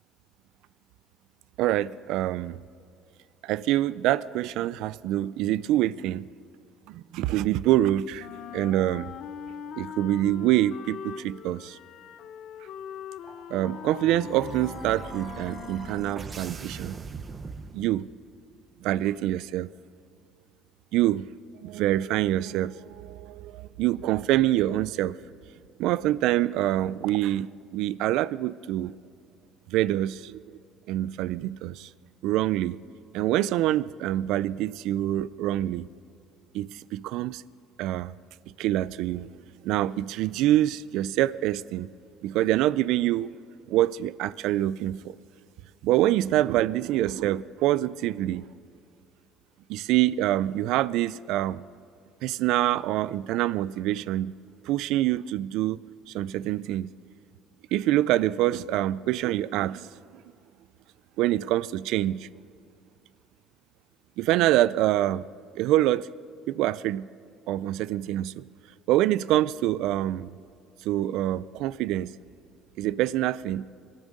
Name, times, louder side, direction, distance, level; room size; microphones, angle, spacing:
voice 1, 1.6-2.6 3.4-6.3 6.9-8.3 8.5-9.1 9.8-11.8 13.5-17.0 17.7-18.1 18.8-19.7 20.9-21.3 21.6-25.2 25.8-28.9 29.7-30.6 30.9-31.9 32.2-32.8 33.1-35.9 36.5-37.4 37.8-38.1 38.6-39.3 39.6-41.9 42.2-43.3 43.7-45.2 45.8-48.5 49.7-51.6 52.2-54.3 54.7-55.8 56.1-56.9 57.7-59.9 61.2-62.3 64.2-65.2 65.5-66.1 66.5-67.1 67.5-68.4 68.9-70.3 70.8-72.1 72.8-73.7, right 14 dB, 70° right, 0.4 m, -25 dB
Wind instrument woodwind instrument, 8.2-16.3, left 8 dB, 55° left, 0.7 m, -41 dB
sound 1, 13.2-18.3, right 5 dB, 25° right, 0.7 m, -41 dB
25.0 x 11.0 x 5.3 m
cardioid pair, 155°, 0 cm